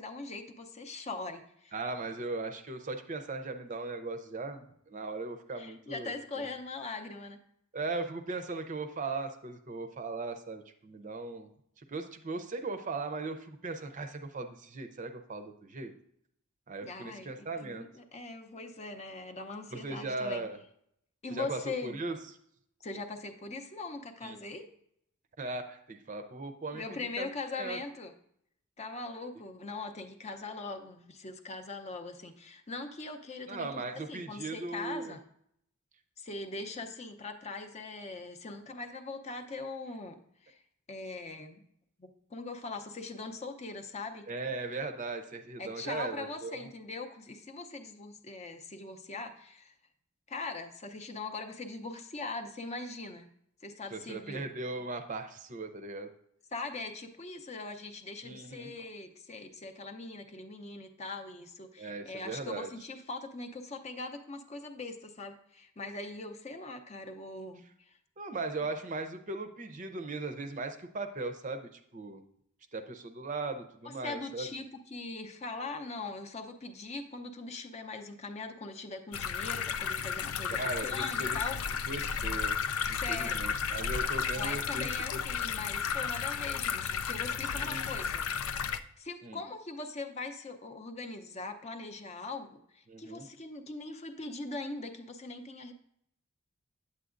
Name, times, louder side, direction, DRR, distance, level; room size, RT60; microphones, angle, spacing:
voice 1, 0.0-1.7 5.5-7.5 16.8-20.4 21.2-22.0 22.8-24.7 26.7-28.1 28.8-35.2 36.2-40.6 40.9-41.6 42.0-44.3 45.6-49.7 50.3-53.3 53.6-54.5 56.5-68.0 74.0-81.6 83.0-83.4 84.3-88.2 89.0-95.7, left 3 dB, 30° left, 6 dB, 0.6 m, -41 dB
voice 2, 1.7-6.1 7.7-11.5 11.9-15.9 16.7-17.9 19.7-20.6 21.3-22.2 24.2-24.4 25.4-26.8 27.2-27.3 27.6-27.8 33.5-35.2 44.3-46.7 53.9-56.1 58.2-58.7 61.8-62.7 68.2-72.2 72.7-74.5 80.5-81.4 81.9-82.6 82.9-85.2 87.6-87.9 89.2-89.4 92.9-93.3, right 3 dB, 35° right, 7 dB, 0.6 m, -38 dB
sound 1, 79.1-88.8, left 7 dB, 85° left, 0.4 m, -33 dB
8.5 x 8.1 x 2.5 m, 0.71 s
head